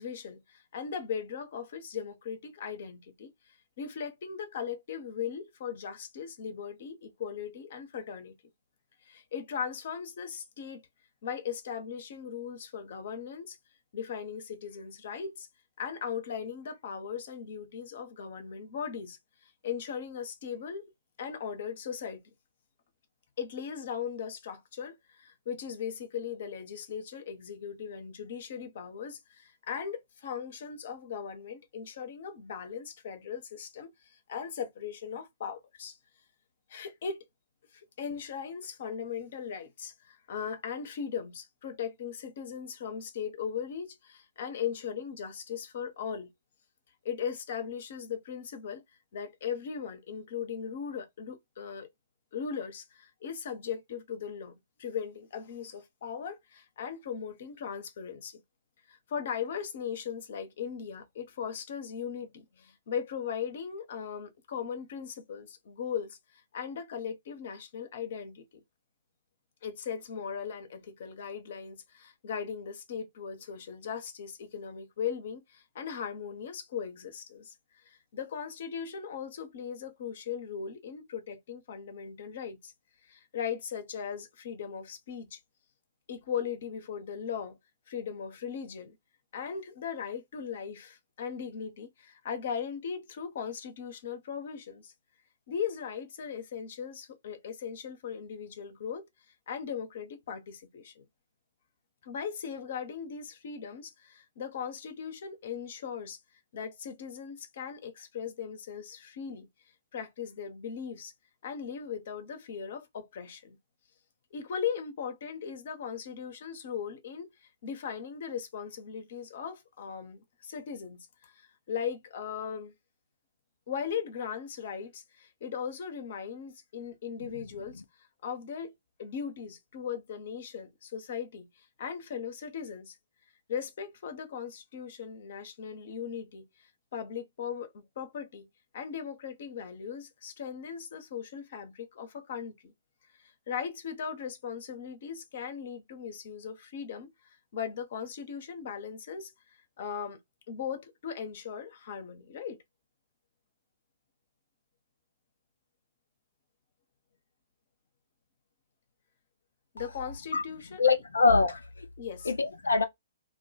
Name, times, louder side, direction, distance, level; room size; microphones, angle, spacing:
voice 1, 0.0-3.3 3.8-8.3 9.0-10.8 11.2-13.6 13.9-15.5 15.8-20.8 21.2-22.2 23.4-36.0 36.7-37.2 37.7-46.3 47.0-48.8 49.1-51.9 52.3-58.4 58.9-68.5 69.6-77.5 77.8-82.7 83.1-85.4 86.1-87.6 87.9-89.0 89.3-94.9 95.5-99.0 99.5-101.1 102.0-106.2 106.5-109.5 109.9-111.1 111.4-113.6 114.3-117.3 117.6-122.7 123.7-127.8 128.2-128.7 129.0-133.0 133.5-138.5 138.7-142.7 143.2-149.3 149.8-150.2 150.5-152.6 159.7-160.8 162.0-162.3, left 7 dB, 55° left, 0.8 m, -38 dB
voice 2, 160.8-161.9 162.2-162.9, left 4 dB, 80° left, 0.5 m, -24 dB
2.4 x 2.3 x 4.0 m
figure-of-eight pair, 125°, 0 cm